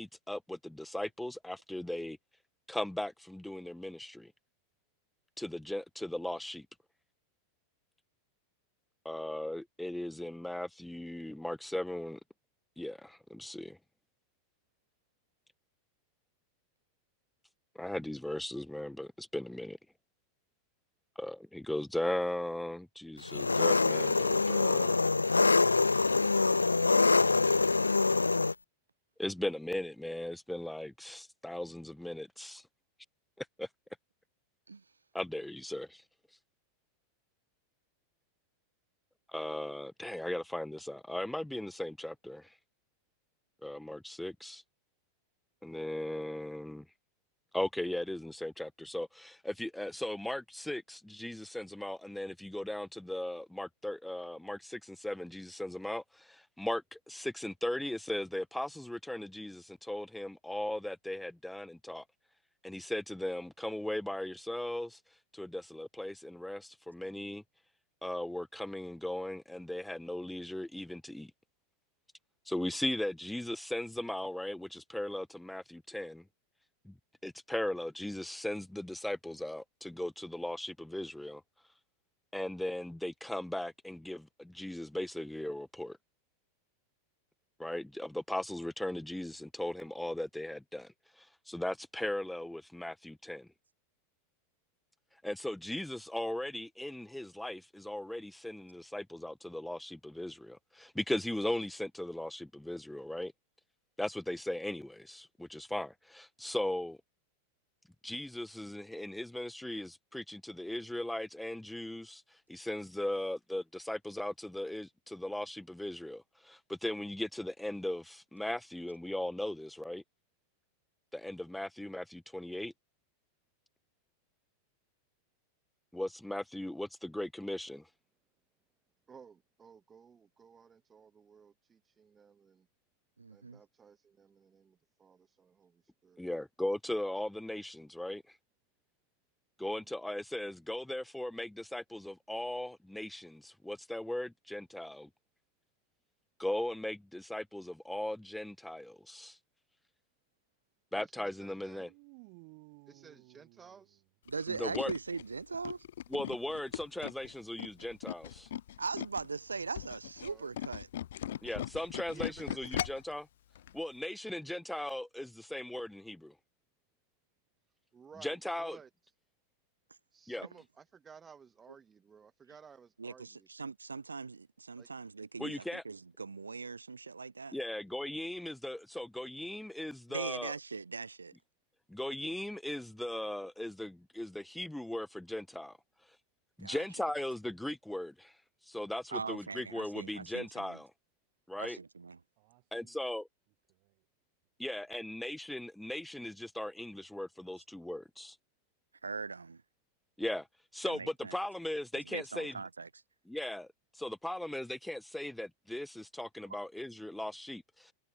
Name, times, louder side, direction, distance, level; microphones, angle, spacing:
voice 1, 0.0-2.2 2.7-4.3 5.4-6.7 9.0-12.2 12.8-13.8 17.7-19.8 21.1-25.0 29.2-32.7 33.4-33.7 35.1-36.0 39.3-42.6 43.6-44.6 45.6-46.9 47.5-62.0 62.6-65.0 65.3-67.4 68.0-71.3 72.5-76.3 76.8-77.0 77.2-81.4 82.3-86.0 87.6-93.5 95.2-103.3 104.0-107.0 108.0-120.0 121.1-122.7 125.9-127.9 136.2-138.4 139.6-145.1 146.4-149.4 150.9-151.9 154.5-154.9 156.1-158.5 161.4-163.3 163.7-166.3 168.2-168.8 170.3-170.5 175.4-175.8 177.5-180.5 181.9-185.8 186.6-188.3 188.7-190.9 191.5-191.8 192.7-193.3 194.6-198.4 200.2-200.5 200.7-202.6 203.3-203.7 203.9-207.9, left 1 dB, 5° left, 1.3 m, -38 dB
Engine, 23.3-28.5, left 3 dB, 80° left, 0.4 m, -25 dB
voice 2, 129.1-132.7 133.3-136.3 139.6-139.9 151.0-151.9 152.9-154.0 160.3-160.8 162.1-162.7 167.9-168.9 170.1-173.5 174.8-174.9, right 6 dB, 20° right, 4.5 m, -57 dB
voice 3, 133.2-133.6 154.3-155.9 158.8-160.9 173.0-177.6 180.1-181.3 186.6-186.8 189.1-190.8 191.6-192.2 199.0-199.6 200.8-201.4 202.1-203.0, right 4 dB, 75° right, 1.7 m, -40 dB
voice 4, 151.7-154.0 192.4-193.0 193.7-194.1, right 39 dB, 45° right, 7.2 m, -58 dB
Tools, 154.3-159.3 159.6-163.1 163.6-163.7 164.0-164.1, left 11 dB, 60° left, 1.3 m, -39 dB
figure-of-eight pair, 90°, 0 cm